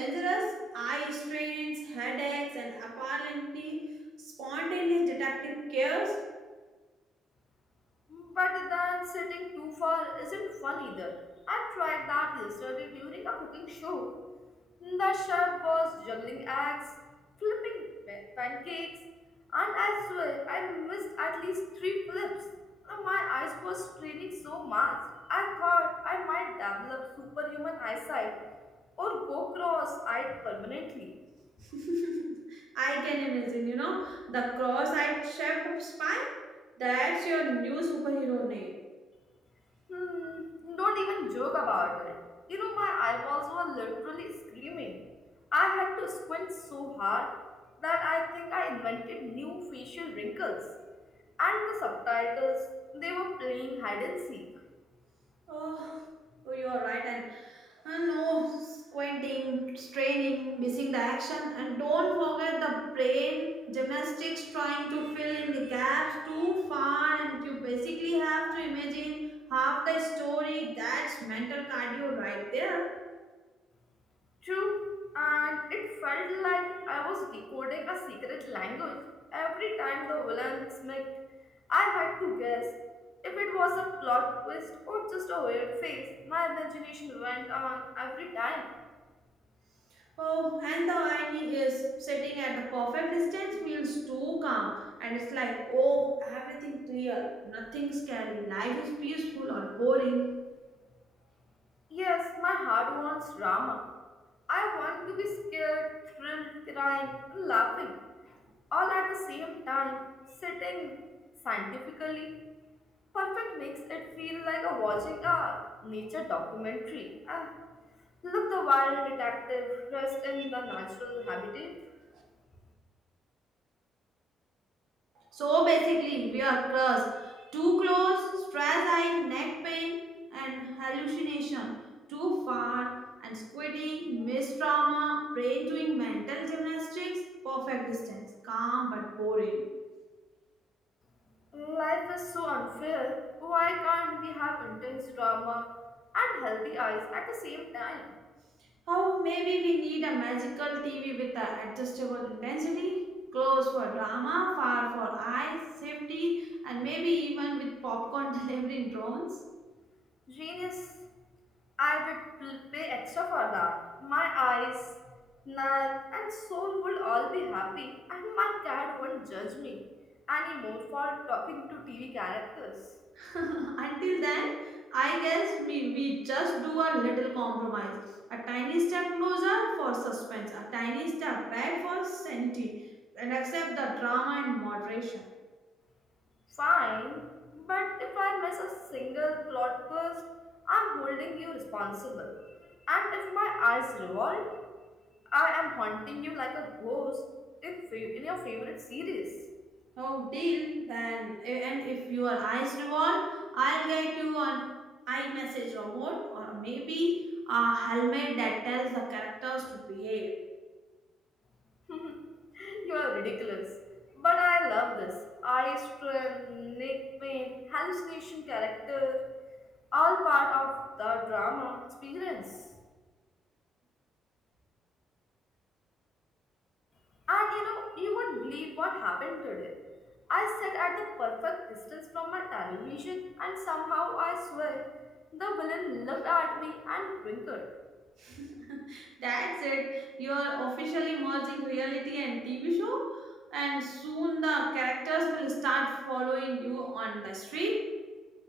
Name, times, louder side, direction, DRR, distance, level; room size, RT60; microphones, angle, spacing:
voice 1, 0.0-3.8 4.2-6.2 31.7-36.4 36.8-38.7 40.2-40.3 55.5-56.0 56.4-69.2 69.5-72.9 90.2-100.3 120.4-120.8 121.3-121.4 125.3-130.0 130.3-131.8 132.1-137.2 137.4-139.7 148.9-153.0 153.3-159.3 173.2-178.0 178.3-182.7 183.1-185.2 200.0-204.7 205.1-210.3 238.2-247.8, right 2 dB, 80° right, 0 dB, 0.7 m, -31 dB
voice 2, 8.1-11.2 11.5-14.1 14.8-16.9 17.4-18.9 19.5-22.4 22.8-28.4 29.0-31.1 39.9-42.2 42.5-45.0 45.5-47.4 47.8-50.6 51.4-52.6 52.9-54.4 74.4-74.8 75.1-79.0 79.3-81.1 81.7-82.7 83.2-88.7 101.9-103.9 104.5-105.9 106.2-107.9 108.7-110.0 110.4-110.9 111.4-112.3 113.1-117.5 118.2-121.8 141.5-145.7 146.1-148.1 160.3-160.9 161.8-164.8 165.5-169.8 170.3-172.7 186.6-187.2 187.5-190.2 190.7-192.3 192.9-194.5 195.3-197.2 197.6-199.3 211.9-212.2 212.5-213.7 214.2-215.1 215.4-219.2 219.9-222.5 227.3-229.7 230.3-231.6 231.9-234.9 235.3-237.7, left 3 dB, 45° left, 2 dB, 0.5 m, -32 dB
3.6 x 2.4 x 2.9 m, 1.3 s
cardioid pair, 90°, 0 cm